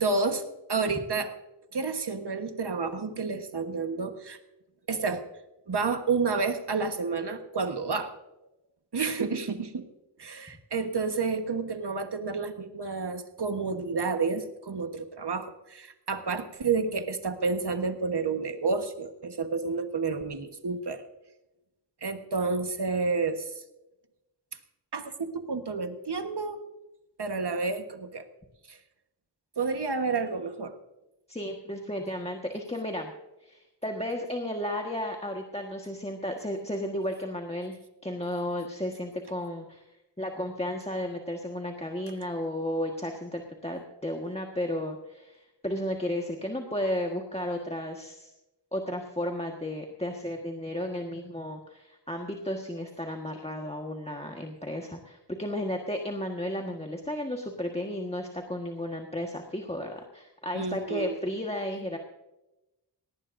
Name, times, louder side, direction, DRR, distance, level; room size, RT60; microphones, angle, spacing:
voice 1, 0.0-1.3 1.7-4.4 4.9-5.2 5.7-8.1 8.9-9.8 10.2-21.0 22.0-23.5 24.9-26.6 27.2-28.2 28.7-28.8 29.6-30.7 60.5-61.2, right 4 dB, 70° right, 7 dB, 1.4 m, -30 dB
voice 2, 31.3-33.1 33.4-37.8 38.0-39.8 40.2-48.3 48.7-62.0, left 1 dB, 15° left, 1 dB, 1.5 m, -33 dB
18.5 x 18.0 x 2.6 m, 0.96 s
wide cardioid pair, 75°, 42 cm